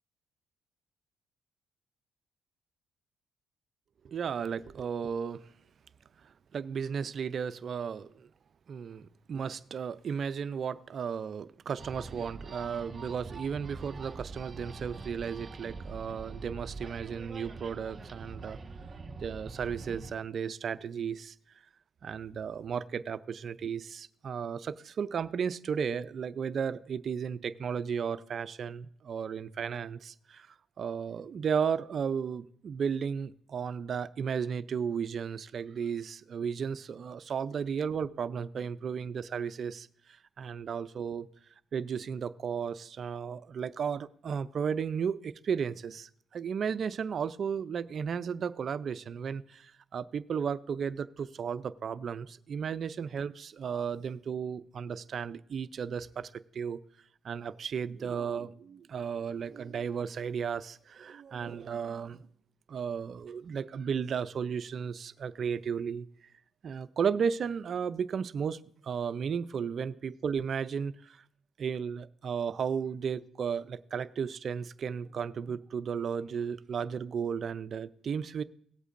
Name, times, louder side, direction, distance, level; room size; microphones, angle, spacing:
voice 1, 4.0-5.5 6.2-8.3 8.7-18.6 19.2-21.4 22.0-41.3 41.7-56.8 57.2-62.3 62.7-66.1 66.6-71.2 71.6-78.4, right 7 dB, 55° right, 0.4 m, -34 dB
sound 1, 11.8-20.1, right 4 dB, 35° right, 1.6 m, -44 dB
18.0 x 8.2 x 2.5 m
cardioid pair, 90°, 0 cm